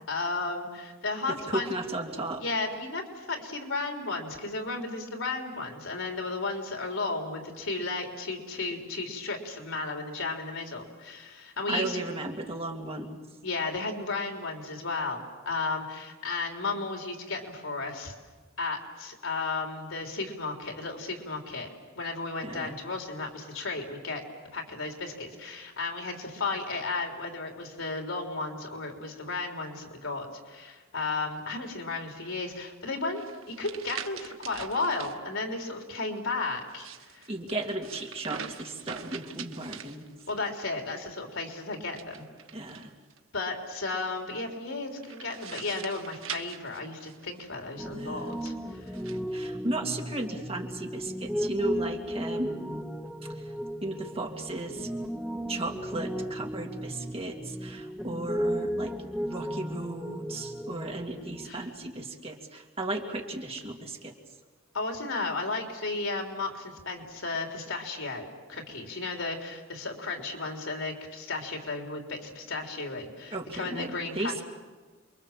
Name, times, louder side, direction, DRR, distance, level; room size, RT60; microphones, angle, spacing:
voice 1, 0.1-1.7 2.4-12.0 13.4-18.2 18.6-21.7 22.0-24.2 24.5-36.9 37.1-37.3 40.3-42.2 43.3-48.9 61.5-61.7 64.7-74.4, left 3 dB, 80° left, 3 dB, 3.8 m, -34 dB
voice 2, 1.3-2.4 11.7-13.2 22.4-22.8 37.3-40.1 42.5-42.9 47.9-48.3 49.3-52.8 53.3-53.5 53.8-54.9 55.5-58.9 59.2-64.1 73.3-74.4, right 2 dB, 30° right, 1 dB, 2.5 m, -35 dB
sound 1, 33.2-35.2 36.6-40.5 41.9-43.2 45.0-47.4 48.2-49.2, right 7 dB, 85° right, 1.3 m, -43 dB
Piano, 47.8-61.5, equal, 5° right, 1.1 m, -35 dB
28.5 x 23.0 x 7.5 m, 1.3 s
head